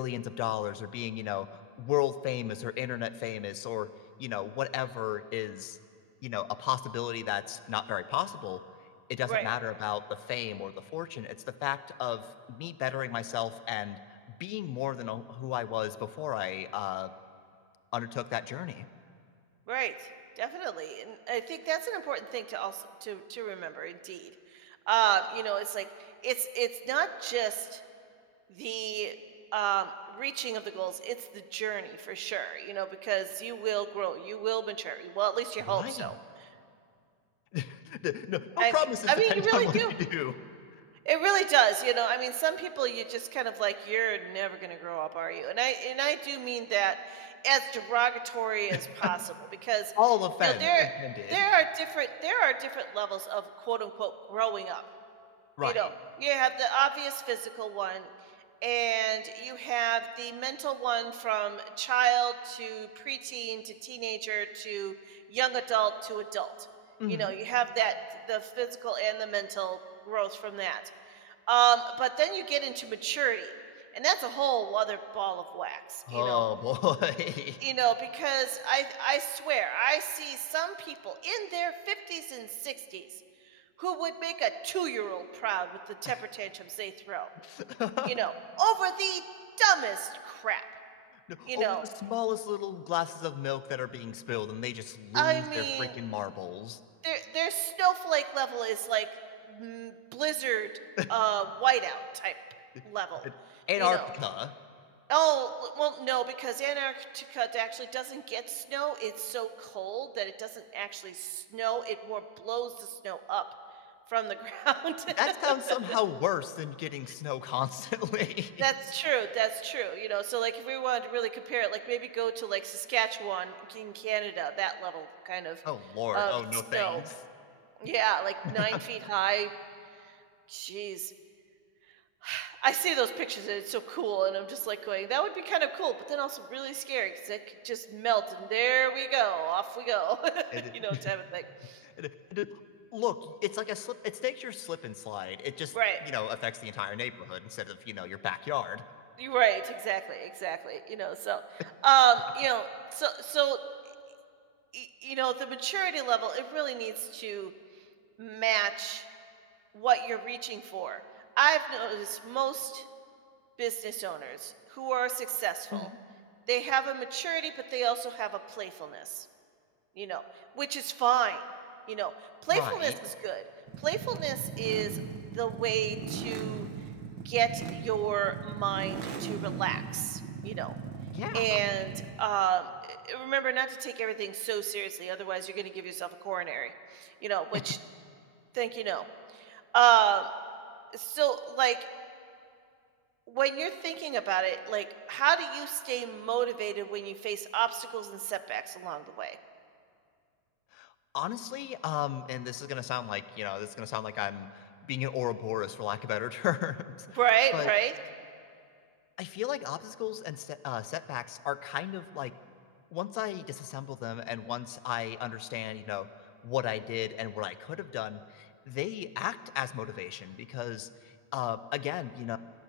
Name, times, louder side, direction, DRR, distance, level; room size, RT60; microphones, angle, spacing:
voice 1, 0.0-3.9 4.2-5.8 6.2-8.6 9.1-14.0 14.4-17.1 17.9-18.9 35.7-36.1 37.5-40.3 48.7-49.1 50.0-51.4 55.6-55.9 67.0-67.3 76.1-77.6 86.1-86.2 87.4-88.1 91.3-96.8 101.0-101.1 103.2-103.3 103.7-104.5 115.2-118.6 125.6-127.1 128.4-128.8 140.5-141.1 141.8-142.6 142.9-145.8 146.1-148.8 165.7-165.9 172.5-173.0 181.1-181.6 200.7-207.2 207.5-207.7 209.2-212.3 212.9-216.1 216.4-220.9 221.3-222.4, left 15 dB, 80° left, 14 dB, 1.5 m, -33 dB
voice 2, 20.4-24.3 24.7-25.9 26.2-27.8 28.5-29.2 29.5-36.2 38.6-38.7 39.1-39.9 41.1-49.2 49.6-49.9 50.4-50.9 51.3-54.8 55.6-55.9 56.2-58.1 58.6-66.5 67.1-68.0 68.3-69.8 70.1-70.8 71.3-73.5 73.9-76.4 77.6-83.1 83.8-87.3 88.1-88.3 88.6-89.2 89.6-90.6 91.5-91.8 95.1-95.9 97.0-99.1 99.5-100.7 101.1-102.3 102.9-103.3 103.8-104.1 105.1-113.4 114.1-115.2 115.5-115.6 118.6-125.6 126.1-126.4 126.7-127.0 127.8-129.5 130.5-131.1 132.2-137.4 137.6-140.5 140.7-141.8 145.8-146.0 149.2-153.6 154.7-157.5 158.2-159.1 159.7-161.0 161.4-162.8 163.6-165.9 166.5-169.3 170.0-170.2 170.6-171.4 171.9-172.1 172.4-172.9 173.2-173.4 173.8-175.0 175.3-176.7 177.3-180.8 181.3-181.9 182.2-187.8 188.5-189.1 189.5-190.3 190.9-191.8 193.3-199.4 207.2-207.9, right 12 dB, 75° right, 12 dB, 2.2 m, -30 dB
sound 1, 173.7-182.2, right 6 dB, 60° right, 1.2 m, -39 dB
30.0 x 17.5 x 6.7 m, 2.3 s
omnidirectional pair, 3.7 m